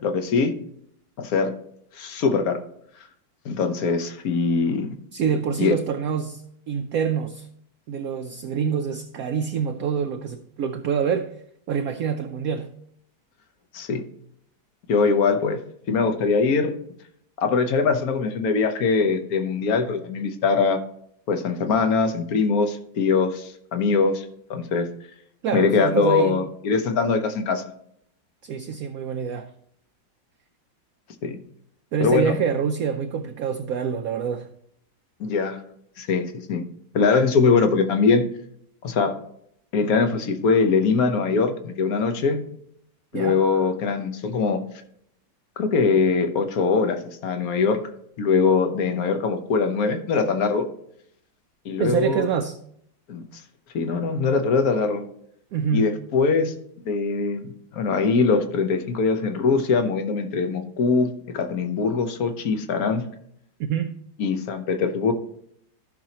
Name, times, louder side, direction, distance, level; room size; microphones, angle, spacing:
voice 1, 0.0-0.5 1.2-1.5 1.9-2.6 3.4-4.9 5.6-5.7 13.7-14.0 14.9-15.6 15.9-16.7 17.4-20.8 21.3-24.9 25.5-27.6 31.2-31.4 32.0-32.4 35.2-35.6 36.0-36.7 36.9-38.2 38.8-39.1 39.7-42.4 43.1-44.6 45.6-47.8 48.2-50.7 51.6-52.2 53.1-53.2 53.7-55.1 55.7-56.5 56.9-63.0 64.2-65.1, left 4 dB, 55° left, 1.3 m, -22 dB
voice 2, 5.1-7.5 7.9-11.4 11.7-12.7 25.4-26.4 28.4-29.5 31.9-34.5 43.1-43.4 51.8-52.6 55.5-55.8 63.6-63.9, right 7 dB, 70° right, 0.9 m, -26 dB
14.5 x 6.2 x 2.9 m
omnidirectional pair, 2.0 m